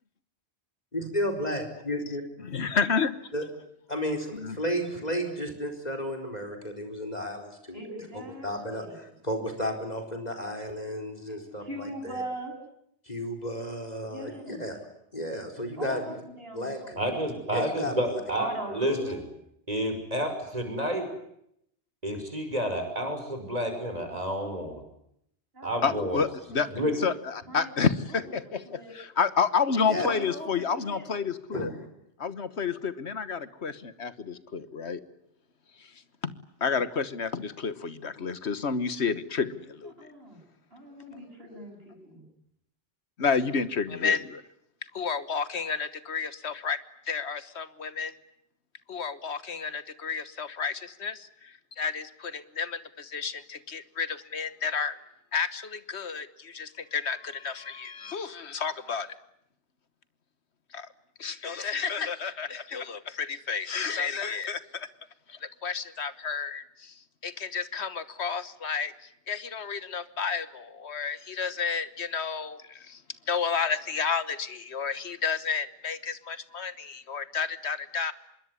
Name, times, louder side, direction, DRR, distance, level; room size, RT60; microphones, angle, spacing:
voice 1, 0.9-2.2 3.3-3.4 3.9-7.8 8.1-12.2 13.1-14.8 15.1-16.2 16.5-16.8 17.5-18.2 29.9-30.1 31.5-31.9, equal, 40° left, 4 dB, 4.6 m, -33 dB
voice 2, 2.4-3.1 4.3-4.6 25.8-26.7 27.0-31.7 32.2-35.0 35.8-35.9 36.2-36.3 36.6-40.1 43.2-44.4 44.9-46.8 47.1-48.1 48.9-55.0 55.3-59.1 60.7-60.9 61.2-64.9 65.3-66.9 67.2-68.9 69.3-73.0 73.3-78.1, left 5 dB, 80° left, 14 dB, 1.6 m, -30 dB
voice 3, 7.7-9.0 11.3-12.5 14.0-14.6 15.8-17.1 18.3-19.2 25.5-25.9 26.5-27.0 27.4-27.8 28.1-28.2 28.7-28.9 30.0-31.1 40.0-40.4 40.7-42.3, right 1 dB, 65° right, 3 dB, 7.8 m, -41 dB
voice 4, 17.0-19.2 19.7-21.1 22.0-24.8 25.6-26.2 26.7-26.9, equal, 35° right, 6 dB, 6.0 m, -30 dB
25.5 x 22.5 x 9.7 m, 0.76 s
omnidirectional pair, 1.1 m